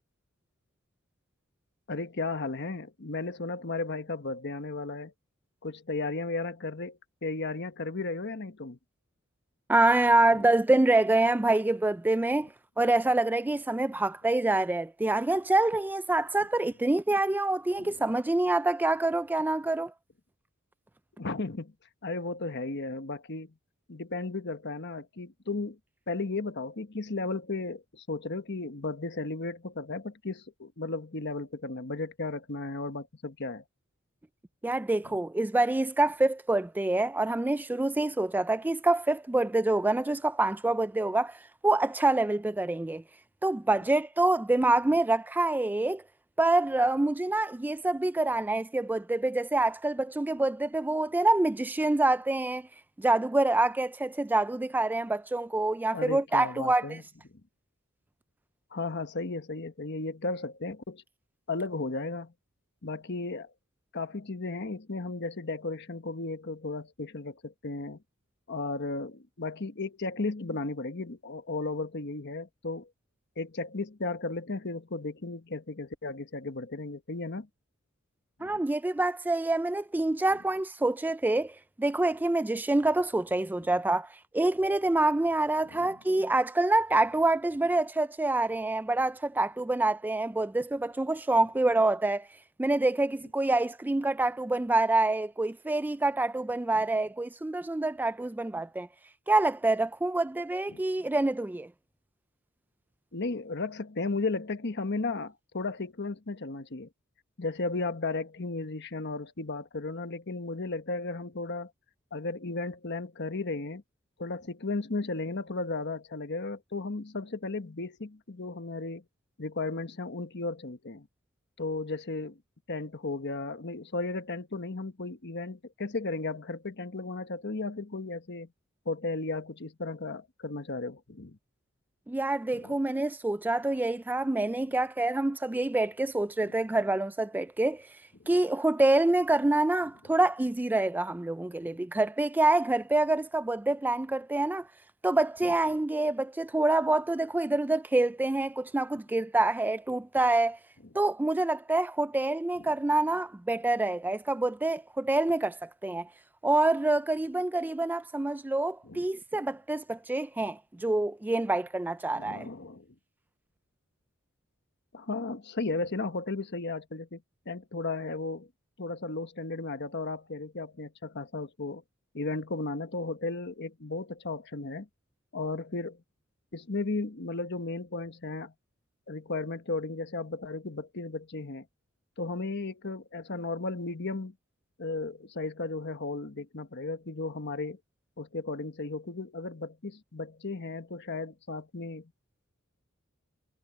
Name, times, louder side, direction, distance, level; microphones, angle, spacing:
voice 1, 1.9-5.1 5.6-8.8 17.8-17.9 21.2-21.7 22.0-23.5 23.9-25.8 26.1-33.6 35.1-35.2 55.9-57.0 57.3-57.4 58.7-61.0 61.5-62.3 62.8-63.5 63.9-68.0 68.5-72.9 73.4-77.5 78.4-78.5 85.7-85.9 96.7-96.8 100.7-100.8 103.1-106.9 107.4-111.7 112.1-113.8 114.2-119.0 119.4-121.1 121.6-122.4 122.7-128.5 128.8-131.4 132.5-132.7 136.4-136.5 158.8-159.0 162.1-162.9 164.9-168.5 168.8-171.8 172.1-174.9 175.3-176.0 176.5-178.5 179.1-181.7 182.2-184.3 184.8-187.8 188.2-192.1, left 3 dB, 55° left, 1.3 m, -35 dB
voice 2, 9.7-12.5 12.8-19.9 34.6-43.0 43.4-46.0 46.4-52.7 53.0-57.0 78.4-92.3 92.6-98.9 99.3-101.7 132.1-137.8 138.3-144.7 145.0-150.6 150.9-156.1 156.4-162.5, right 2 dB, 10° right, 0.3 m, -26 dB
head